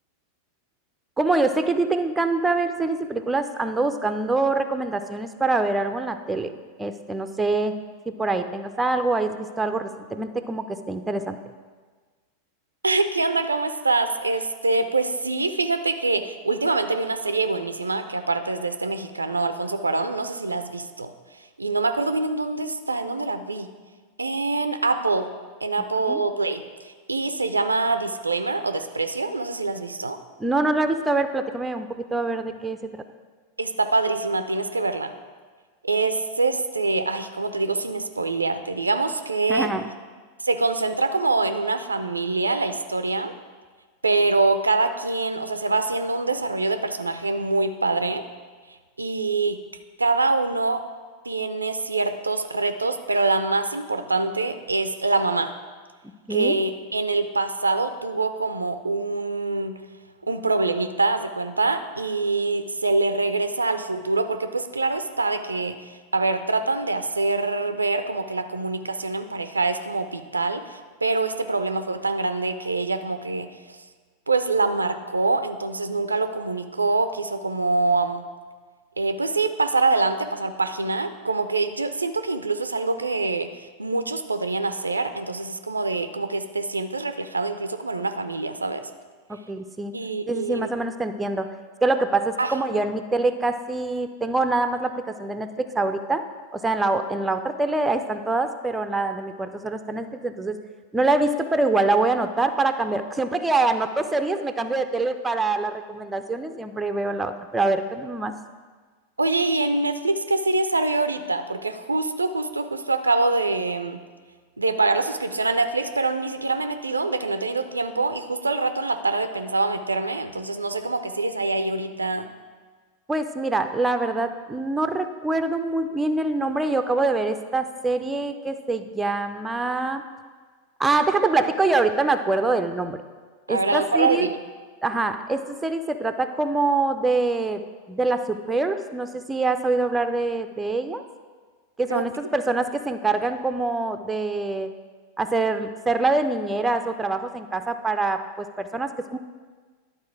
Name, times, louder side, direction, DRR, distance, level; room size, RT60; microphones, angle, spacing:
voice 1, 1.2-6.5 6.8-7.7 8.1-11.4 26.1-26.2 30.4-33.0 39.5-39.8 56.3-56.6 89.5-89.9 90.3-91.5 91.8-95.5 95.7-96.2 96.5-100.6 100.9-108.3 123.1-130.0 130.8-133.0 133.5-134.3 134.8-137.6 137.9-141.0 141.8-144.7 145.2-149.2, right 3 dB, 10° right, 8 dB, 0.5 m, -25 dB
voice 2, 12.8-21.1 21.4-23.7 24.2-25.3 25.6-30.2 33.6-35.1 35.8-39.7 40.4-43.3 44.0-48.2 49.0-49.6 50.0-50.8 51.3-55.5 56.3-59.7 60.3-73.8 74.3-78.2 79.0-88.9 89.9-90.7 92.4-92.8 109.2-114.0 114.6-122.3 133.5-134.4 141.9-142.0, right 3 dB, 80° right, 9 dB, 0.4 m, -24 dB
11.5 x 4.2 x 4.8 m, 1.4 s
figure-of-eight pair, 90°, 0 cm